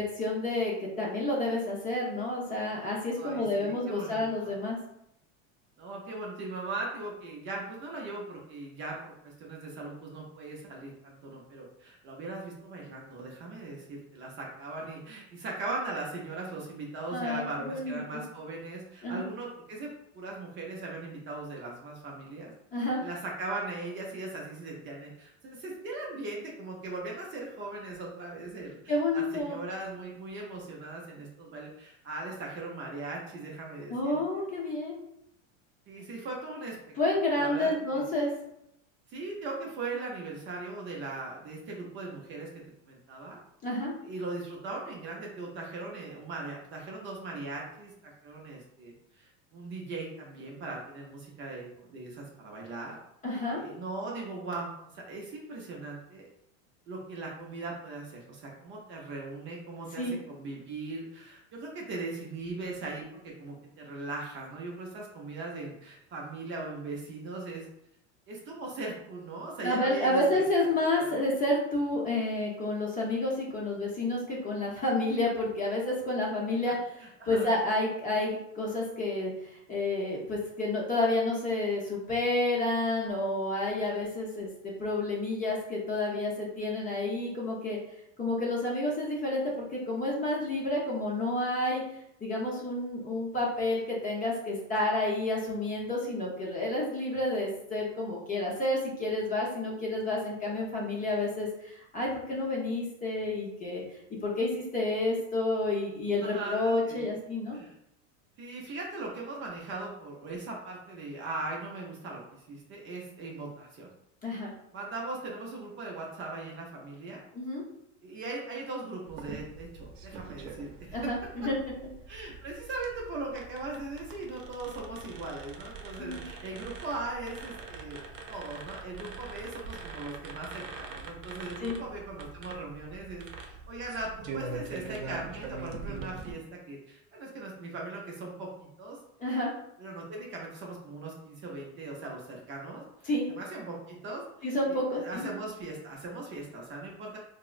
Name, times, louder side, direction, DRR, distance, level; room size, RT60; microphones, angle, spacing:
voice 1, 0.0-4.8 17.1-18.2 19.0-19.2 22.7-23.0 28.9-29.6 33.9-35.0 37.0-38.3 43.6-43.9 53.2-53.6 60.0-60.1 69.6-76.8 77.3-87.8 88.2-91.8 92.2-103.8 104.1-107.6 114.2-114.5 117.3-117.6 120.9-121.6 126.0-126.2 131.6-131.8 139.2-139.5 143.1-143.3 144.4-145.3, left 2 dB, 20° left, -3 dB, 0.6 m, -30 dB
voice 2, 3.2-4.6 5.8-19.9 20.1-22.5 23.0-34.5 35.9-36.8 37.3-38.0 39.1-42.5 42.8-43.4 44.0-53.0 53.5-56.3 56.9-67.7 68.3-70.4 70.9-71.1 76.7-76.8 77.0-77.5 106.2-107.2 107.5-107.7 108.4-113.9 114.7-117.2 118.0-121.1 121.4-121.5 122.1-139.0 139.8-144.2 144.7-147.2, right 2 dB, 30° right, -2 dB, 0.5 m, -39 dB
sound 1, 119.1-136.3, right 4 dB, 85° right, 0.6 m, -43 dB
3.5 x 2.0 x 2.4 m, 0.79 s
supercardioid pair, 135°, 38 cm